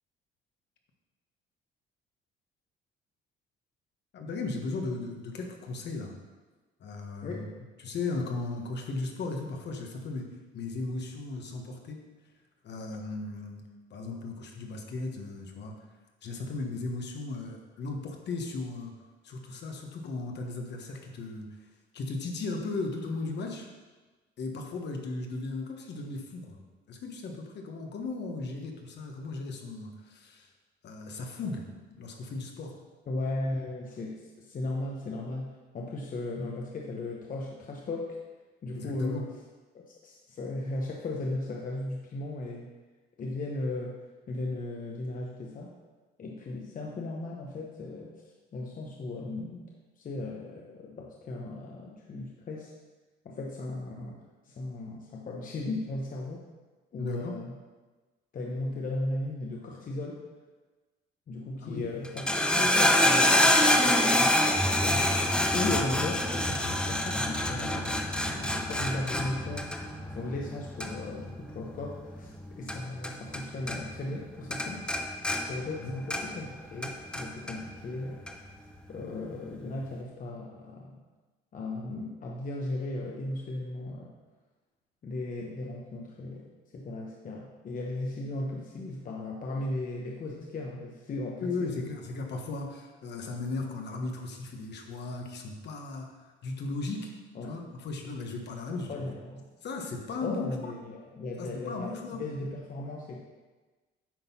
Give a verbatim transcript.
Ah, Brahim, j'ai besoin de, de- de quelques conseils là. Euh, Oui. Tu sais, hein, quand, quand je fais du sport et tout, parfois je laisse un peu mes, mes émotions euh, s'emporter. Euh, Par exemple, quand je fais du basket, euh, tu vois, je laisse un peu mes, mes émotions euh, l'emporter sur, euh, sur tout ça, surtout quand tu as des adversaires qui te, qui te titillent un peu tout au long du match. Et parfois, bah, je, de- je deviens comme si je devenais fou, quoi. Est-ce que tu sais à peu près comment, comment gérer tout ça, comment gérer son, euh, sa fougue lorsqu'on fait du sport? Ouais, c'est c'est normal, c'est normal. En plus, euh, dans le basket, il y a le trash, trash talk. Du coup, euh, Exactement. ça- ça- à chaque fois, les adversaires rajoutent du piment et, et viennent, euh, viennent, euh, viennent rajouter ça. Et puis, c'est un peu normal, en fait, euh, dans le sens où, euh, tu sais, euh, lorsqu'un tu stresses, en fait, c'est un, c'est un, c'est un problème chimique dans le cerveau où D'accord. tu as une montée d'adrénaline et de cortisol, du coup, Ah qui, oui. euh, enfin, qui augmente le, ou le rebond. En fait, c'est c'est normal. Comme dans tous les corps, il faut de l'essence pour, euh, pour le corps et ça, ça fonctionne euh, très bien pour certains. Pour d'autres, c'est un peu plus compliqué. C'est un peu plus compliqué. Euh, Il y en a qui n'arrivent pas à, à, à bien gérer euh, émotionnellement euh, les, les rencontres, et, etc., et cetera. Et il y a des décisions impulsives par, parmi les, les causes. Est-ce qu'il y a des décisions Oui, oui, impulsives? c'est clair, c'est clair. Parfois, euh, ça m'énerve quand l'arbitre aussi fait des choix qui sont pas du tout logiques. Tu Ouais. vois, parfois je suis là, bah, je vais parler à l'arbitre, je Parfois, dis, il y mais a, ça, c'est pas un ouais, bon il y a choix. des, il y a Ça, des, c'est il y a pas un de bon la choix. baisse de performance.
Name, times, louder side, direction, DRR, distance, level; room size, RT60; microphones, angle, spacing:
voice 1, 4.1-6.1 6.8-7.5 7.8-12.0 12.6-13.6 13.9-15.8 16.2-19.0 19.2-21.5 21.9-23.7 24.4-26.6 26.9-30.5 30.8-31.7 32.0-32.8 38.7-39.3 57.0-57.4 61.6-61.8 75.8-75.9 91.4-96.2 96.4-97.1 97.4-99.1 99.6-100.7 101.4-102.2, left 3 dB, 60° left, 2 dB, 1.3 m, -36 dB
voice 2, 33.1-38.2 38.6-39.3 39.7-42.7 43.2-43.9 44.3-45.7 46.2-48.1 48.5-49.7 50.0-52.7 53.2-54.2 54.4-56.4 56.9-57.5 58.3-60.2 61.3-65.1 65.5-74.9 75.5-78.2 78.9-81.0 81.5-84.1 85.0-86.5 86.7-91.7 97.3-97.6 98.7-99.4 100.2-103.2, left 2 dB, 45° left, -1 dB, 1.0 m, -36 dB
sound 1, 62.0-73.4 73.7-74.2 74.5-76.5 76.8-77.6 78.3-78.4, left 1 dB, 5° left, 0.8 m, -26 dB
9.0 x 4.0 x 5.5 m, 1.3 s
cardioid pair, 100°, 20 cm